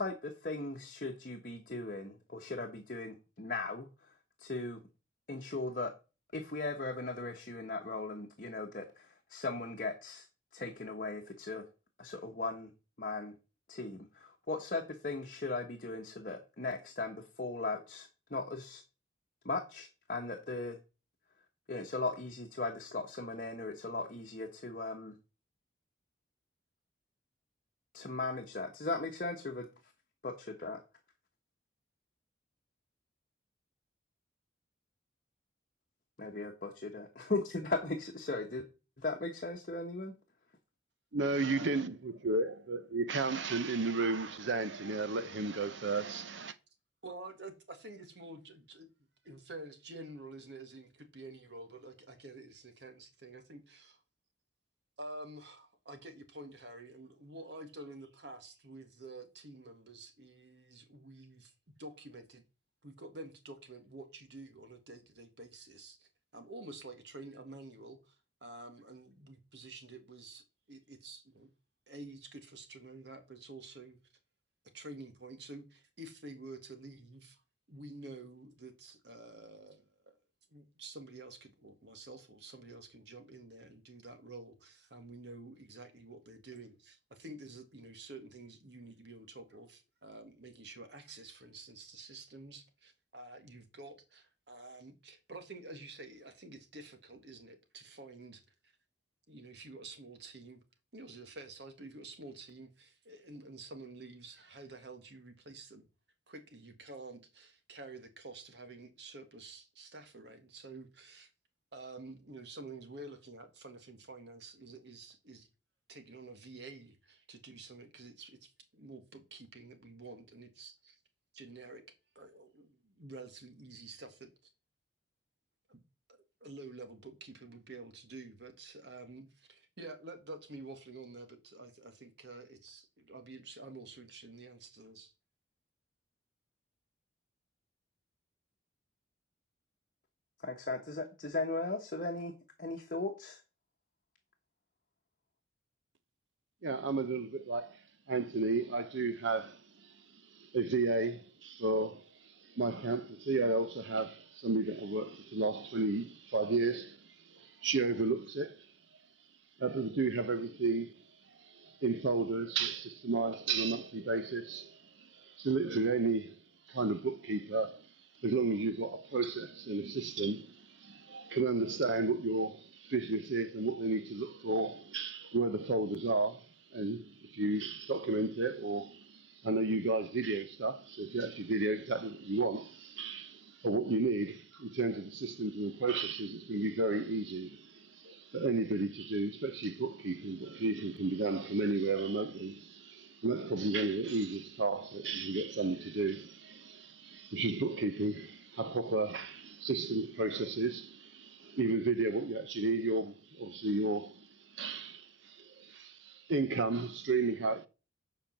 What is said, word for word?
type of things should you be doing, or should I be doing now, to ensure that if we ever have another issue in that role, and you know that someone gets taken away, if it's a, a sort of one-man team, what type of things should I be doing so that next time the fallout's not as much, and that the you know, it's a lot easier to either slot someone in, or it's a lot easier to um to manage that? Does that make sense, or have I butchered that? Maybe I butchered it. Did that make sense? Sorry, did that make sense to anyone? No, you didn't butcher it, but the accountant in the room, which is Anthony, I'll let him go first. Well, I, I think it's more, in fairness, general, isn't it? As in, it could be any role, but I, I get it, it's an accountancy thing. I think, um, I get your point, Harry, and what I've done in the past with uh, team members is we've documented, we've got them to document what you do on a day-to-day basis, um, almost like a training, a manual, um, and we positioned it was, it, it's, A, it's good for us to know that, but it's also a training point. So if they were to leave, we know that uh, somebody else could, or myself or somebody else can jump in there and do that role, and we know exactly what they're doing. I think there's, you know, certain things you need to be on top of, um, making sure access, for instance, to systems uh, you've got. Um, but I think, as you say, I think it's difficult, isn't it, to find, you know, if you've got a small team, yours is a fair size, but if you've got a small team and, and someone leaves, how the hell do you replace them quickly? You can't carry the cost of having surplus staff around. So, um, you know, some of the things we're looking at, Fund of Finance, is is is taking on a V A to do something, because it's it's more bookkeeping that we want, and it's generic, uh, relatively easy stuff that a low-level bookkeeper would be able to do. But um, yeah, that, that's me waffling on there. But I, th I think uh, it's. I'll be interested. I'm also interested in the answer to this. Thanks, Ant. Does that, does anyone else have any any thoughts? Yeah, I'm a little bit like Anthony. I do have a V A for my accountancy. I also have somebody that I worked with for the last twenty-five years. She overlooks it. Uh, but we do have everything in folders that's systemised on a monthly basis. So literally any kind of bookkeeper, as long as you've got a process and a system, can understand what your business is and what they need to look for, where the folders are, and if you document it, or I know you guys video stuff, so if you actually video exactly what you want or what you need in terms of the systems and the processes, it's going to be very easy for anybody to do, especially bookkeeping. Bookkeeping can be done from anywhere remotely, and that's probably one of the easiest tasks that you can get someone to do, which is bookkeeping. Have proper systems, processes, even video what you actually need, your obviously your income, streaming, how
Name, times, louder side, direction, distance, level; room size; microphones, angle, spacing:
voice 1, 0.0-3.9 4.4-4.8 5.3-5.9 6.3-10.2 10.5-11.6 12.0-12.7 13.0-13.3 13.7-18.8 19.4-20.8 21.7-25.1 27.9-29.7 30.2-30.8 36.2-38.6 39.0-40.1 140.4-142.3 142.6-143.4, left 3 dB, 45° left, 1.2 m, -37 dB
voice 2, 41.1-41.9 42.2-46.5 146.6-147.8 148.1-149.6 150.5-152.0 152.6-157.0 157.6-158.6 159.6-160.9 161.8-164.8 165.4-166.4 166.7-167.9 168.2-176.4 176.7-204.3 204.5-207.7, right 3 dB, 85° right, 0.9 m, -33 dB
voice 3, 47.0-48.9 49.2-54.0 55.0-61.5 61.8-62.4 62.8-68.2 68.4-71.5 71.9-74.0 74.7-77.4 77.7-80.2 80.5-98.4 99.3-100.6 100.9-105.9 106.3-111.3 111.7-115.5 115.9-121.0 121.3-121.8 122.2-124.3 125.7-125.8 126.4-135.1, right 2 dB, 65° right, 1.7 m, -49 dB
7.7 x 5.2 x 7.2 m
head